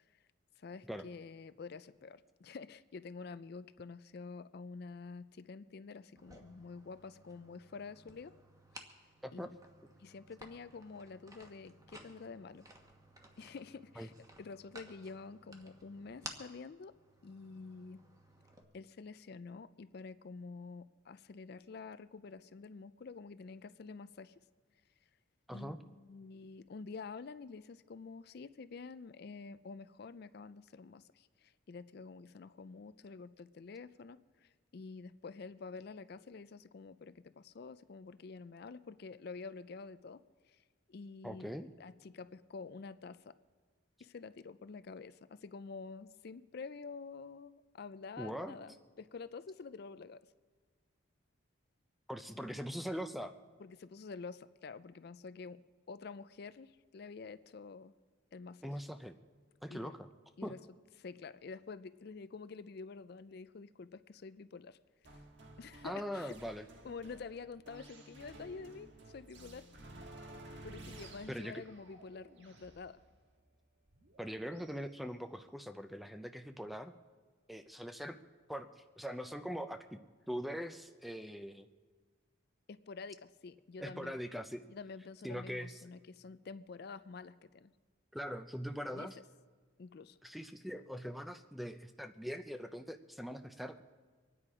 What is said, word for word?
Sabes Claro. que podría ser peor. Yo tengo un amigo que conoció a una chica en Tinder, así como muy guapa, así como muy fuera de su liga, Ajá. y, y siempre tenía como la duda de qué tendrá de malo. Ay, Y resulta que llevaban como un mes saliendo y él se lesionó y para como acelerar la recuperación del músculo, como que tenían que hacerle masajes. Y, ajá. y un día hablan y le dicen así como, sí, estoy bien, eh, o mejor, me acaban de hacer un masaje. Y la chica como que se enojó mucho, le cortó el teléfono. Y después él va a verla a la casa y le dice así como, ¿pero qué te pasó? Así como, ¿por qué ya no me hablas? Porque lo había bloqueado de todo. Ok. Y la chica pescó una taza y se la tiró por la cabeza, así como sin previo hablar, What? nada. Pescó la taza y se la tiró por la cabeza. Por- porque se puso celosa. Porque se puso celosa, claro, porque pensó que otra mujer le había hecho el Un masaje. masaje. Ay, qué Y, loca. y resulta, sí, claro. Y después di- le- como que le pidió perdón, le dijo, disculpa, es que soy bipolar. Ah, vale. Como no te había contado ese pequeño detalle de mí, soy bipolar. Por eso que más Pero encima yo, era como cre- bipolar no tratada. pero yo creo que eso también suena un poco excusa, porque la gente que es bipolar eh, suele ser por, o sea, no son como actitudes eh, Esporádicas, sí, yo también. esporádicas, Yo sí, también pienso lo sino que mismo, sino es, que son temporadas malas que tienen. claro, son temporadas. Meses, incluso. Sí, sí, sí, o semanas de estar bien y de repente semanas de estar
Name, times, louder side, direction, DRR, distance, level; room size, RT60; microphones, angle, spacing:
voice 1, 0.6-8.3 9.3-9.6 10.0-12.7 13.4-16.9 17.2-18.0 18.7-24.3 25.5-40.2 40.5-40.6 40.9-41.5 41.8-43.4 44.0-50.2 52.3-52.6 53.6-55.6 55.9-57.9 58.3-58.6 59.7-59.9 60.4-60.6 61.0-64.8 65.6-66.3 66.8-69.7 70.6-73.0 82.7-84.1 84.7-87.7 88.9-89.1 89.8-90.2, left 4 dB, 50° left, 14 dB, 0.4 m, -48 dB
sound 1, 6.1-18.6, right 2 dB, 15° right, 1.2 m, -56 dB
voice 2, 9.2-9.5 14.0-14.1 25.5-25.8 41.2-41.7 48.2-48.6 52.1-53.3 58.6-59.2 59.6-60.1 60.4-60.6 65.8-66.6 71.3-71.6 74.2-76.9 77.5-78.2 78.5-80.0 80.3-81.7 83.8-84.7 85.2-85.7 88.1-89.2 90.2-93.8, equal, ahead, 9 dB, 0.5 m, -42 dB
sound 2, 65.0-74.8, right 1 dB, 65° right, 1.6 m, -54 dB
25.0 x 9.8 x 4.9 m, 1.5 s
head